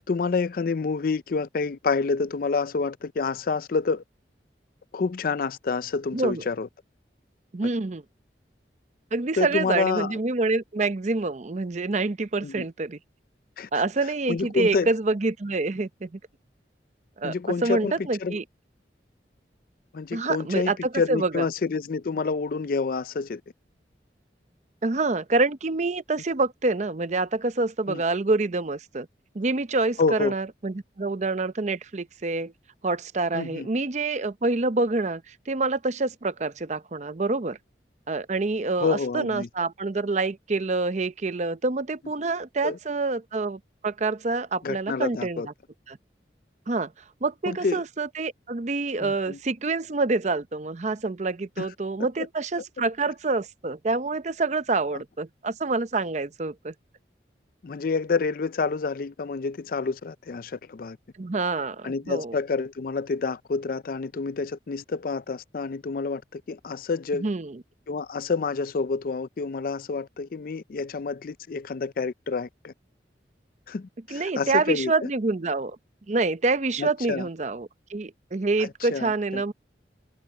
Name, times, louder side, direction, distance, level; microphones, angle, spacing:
voice 1, 0.1-4.0 4.9-6.7 9.4-10.1 12.4-12.6 13.6-13.7 14.3-14.9 17.2-18.4 19.9-23.4 27.9-28.0 30.0-30.3 33.3-33.7 38.8-39.5 42.6-42.8 44.6-45.5 47.5-47.8 49.0-49.4 51.6-51.7 57.6-61.0 61.8-67.3 67.9-72.7 73.7-75.1 76.8-77.3 78.6-79.4, left 4 dB, 50° left, 0.4 m, -28 dB
voice 2, 6.1-6.4 7.5-8.0 9.1-13.0 13.7-16.2 17.2-18.4 20.1-21.5 24.8-29.1 29.3-32.5 32.8-37.6 38.1-45.5 45.9-46.0 46.7-46.9 47.2-56.7 61.2-62.4 67.2-67.6 74.1-75.8 76.1-79.5, right 3 dB, 40° right, 0.7 m, -27 dB
head